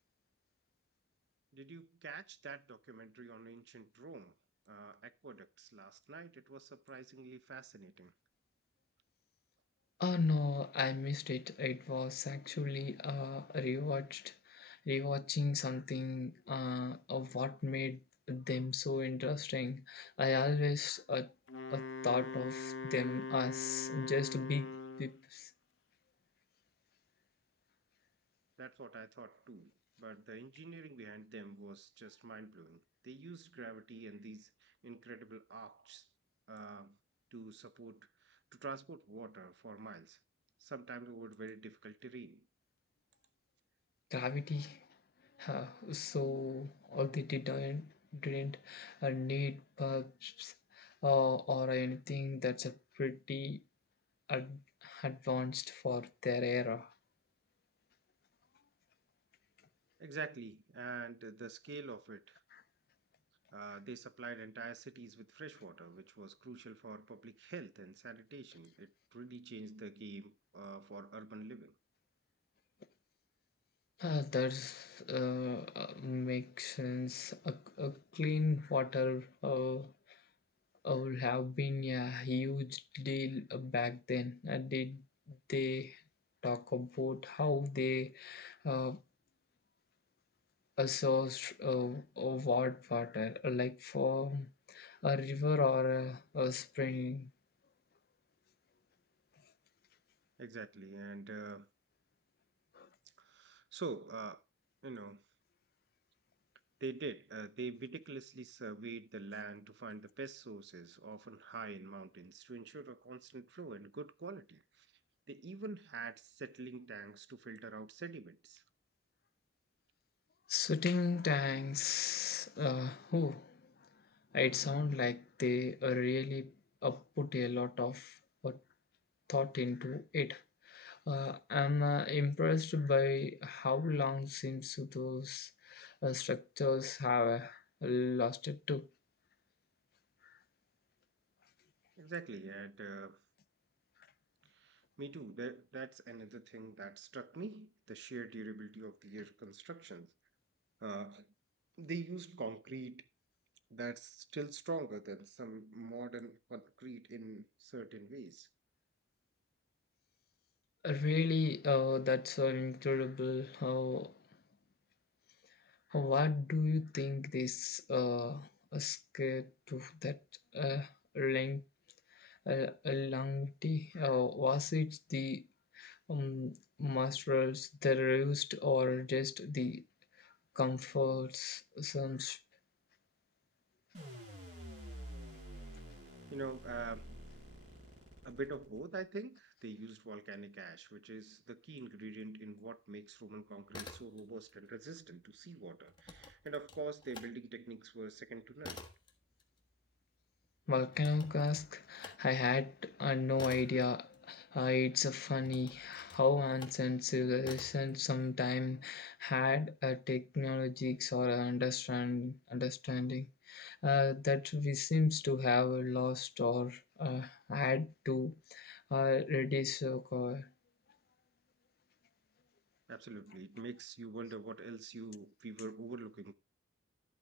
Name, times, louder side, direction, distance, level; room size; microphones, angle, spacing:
voice 1, 1.5-4.3 4.7-8.1 28.6-29.7 30.0-36.0 36.5-36.9 37.3-38.0 38.3-40.2 40.6-42.4 60.0-62.4 63.5-71.7 100.4-101.7 103.2-104.4 104.8-105.2 106.8-114.9 115.3-118.6 142.0-143.2 144.6-150.1 150.8-151.3 151.8-153.0 153.7-158.5 186.3-187.2 188.2-198.8 222.9-226.3, right 3 dB, 65° right, 0.7 m, -46 dB
voice 2, 10.0-18.0 18.3-21.3 21.7-24.7 25.0-25.5 44.1-44.8 45.4-53.6 54.3-56.9 74.0-79.9 80.8-85.0 85.3-86.0 86.4-89.0 90.8-97.3 102.8-102.9 120.5-123.5 124.3-126.5 126.8-128.2 128.4-128.6 129.3-130.4 130.7-138.9 160.8-164.1 165.9-170.2 170.5-171.6 172.2-175.4 175.8-179.8 180.6-182.4 200.7-220.5, left 4 dB, 50° left, 0.4 m, -34 dB
Wind instrument woodwind instrument, 21.5-25.2, left 4 dB, 85° left, 0.7 m, -42 dB
sound 1, 183.9-189.0, equal, 40° right, 6.9 m, -49 dB
sound 2, 193.5-194.5 194.8-197.3 197.7-204.7 205.4-206.9 207.4-207.9, left 3 dB, 25° left, 1.3 m, -51 dB
11.0 x 8.1 x 3.5 m
head